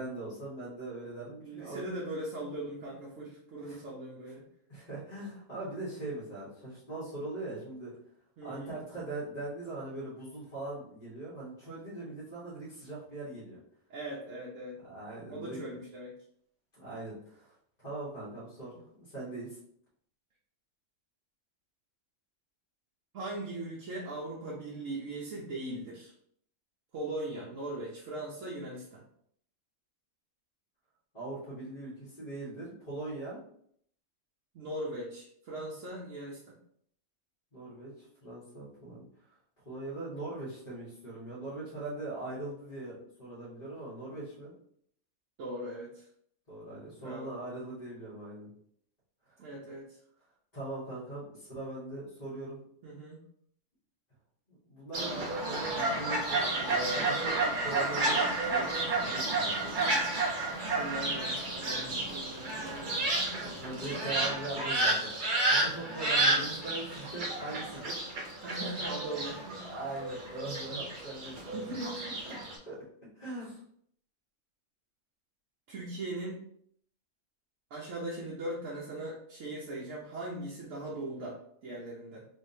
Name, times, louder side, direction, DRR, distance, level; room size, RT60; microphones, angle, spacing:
voice 1, 0.0-1.8 3.6-3.8 4.7-7.9 8.4-13.6 14.8-15.6 16.7-17.5 17.8-18.8 19.1-19.6 31.1-33.4 37.5-39.0 39.6-42.9 43.2-44.5 46.5-48.5 50.5-52.6 54.5-57.3 57.6-59.7 61.9-62.1 63.4-67.9 68.3-68.4 69.6-71.6 72.2-72.4 72.6-72.8 73.1-73.6, right 2 dB, 35° left, -9 dB, 1.6 m, -41 dB
voice 2, 1.4-4.5 8.4-8.8 13.9-14.8 15.3-16.1 23.1-26.1 26.9-29.0 34.5-36.6 45.4-46.0 47.0-47.3 49.4-50.0 52.8-53.3 59.8-60.0 60.8-63.0 66.1-66.6 68.4-69.7 71.5-72.1 75.7-76.4 77.7-82.3, right 1 dB, 85° right, -5 dB, 1.2 m, -40 dB
Fowl, 54.9-72.6, right 2 dB, 45° right, 0.9 m, -31 dB
3.5 x 3.5 x 2.7 m, 0.66 s
omnidirectional pair, 1.3 m